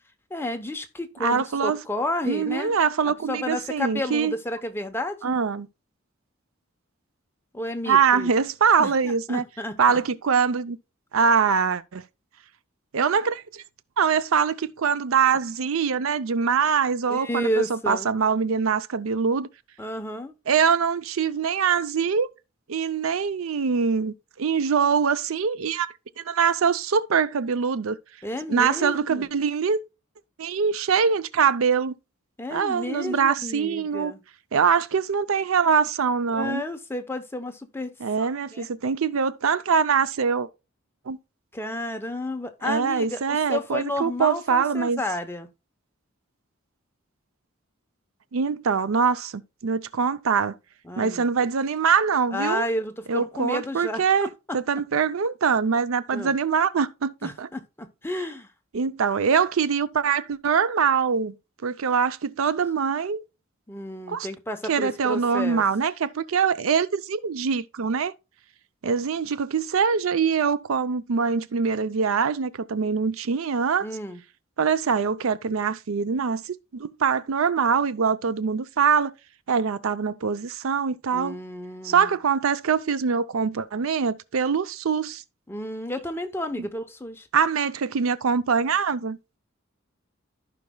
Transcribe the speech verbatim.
É, diz que Aí quando ela isso falou ass ocorre, uhum, né, ela a falou pessoa vai comigo nascer assim cabeluda, que será que é verdade? hã. Ou é mito Ah, isso? eles fala isso, né. Fala que quando ah, eu não acredito não, eles falam que quando dá azia, né, demais ou quando a pessoa passa Isso. mal, o menino nasce cabeludo. Aham. Eu não tive nem azia e nem enjoo, assim, e a menina nasceu super cabeluda, É nasceu do mesmo? cabelinho lisinho, cheinha de cabelo. É É, nos mesmo, bracinho. amiga? Eu acho que isso não tem relação não. É, eu sei, pode ser uma superstição, É, minha filha, né. você tem que ver o tanto que ela nasceu. Caramba. É, Amiga, isso o é seu foi coisa que o normal povo ou foi fala, mas cesárea? Então, nossa, eu te contar, Ai, mas você meu não vai Deus. desanimar não, viu. Ai, eu já tô Eu ficando com conto medo já. porque você tá me perguntando, mas não é pra Hã. desanimar não. Então, eu queria o parto normal, porque eu acho que toda mãe Hum, tem que costuma passar por querer esse ter o normal, processo. né, que é porque eles indicam, né. Eles indicam que seja, e eu como mãe de primeira viagem, né, que eu também não tinha antes, Hum. falei assim: "Ah, eu quero que a minha filha nasce do parto normal, igual todo mundo fala". Ela já estava na posição e tal. Só que Hum. acontece que eu fiz meu acompanhamento pelo SUS. Hum, eu também tô amiga, pelo SUS. A médica que me acompanhava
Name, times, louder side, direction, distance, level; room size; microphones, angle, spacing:
voice 1, 0.3-2.8 3.1-5.3 7.5-8.3 8.8-10.0 17.1-18.1 19.8-20.3 28.2-29.3 32.4-34.2 36.3-38.7 41.5-45.5 50.8-51.2 52.3-54.3 56.1-56.4 57.2-58.5 63.7-65.6 73.8-74.2 81.1-82.1 85.5-87.3, left 1 dB, 10° left, 0.8 m, -31 dB
voice 2, 1.2-1.8 2.2-4.3 5.2-5.7 7.9-9.4 9.8-10.8 11.1-12.0 12.9-13.6 14.0-19.5 20.5-22.3 22.7-28.0 28.5-29.8 30.4-31.9 32.5-34.1 34.5-36.6 38.0-40.5 41.1-41.2 42.6-45.0 48.3-50.5 51.0-52.6 53.1-54.3 54.5-57.5 58.7-61.4 61.6-63.2 64.1-64.3 64.7-68.1 68.8-73.9 74.6-79.1 79.5-81.4 81.8-85.2 86.6-86.7 87.3-89.2, right 6 dB, 85° right, 0.5 m, -23 dB
14.5 x 5.2 x 2.2 m
head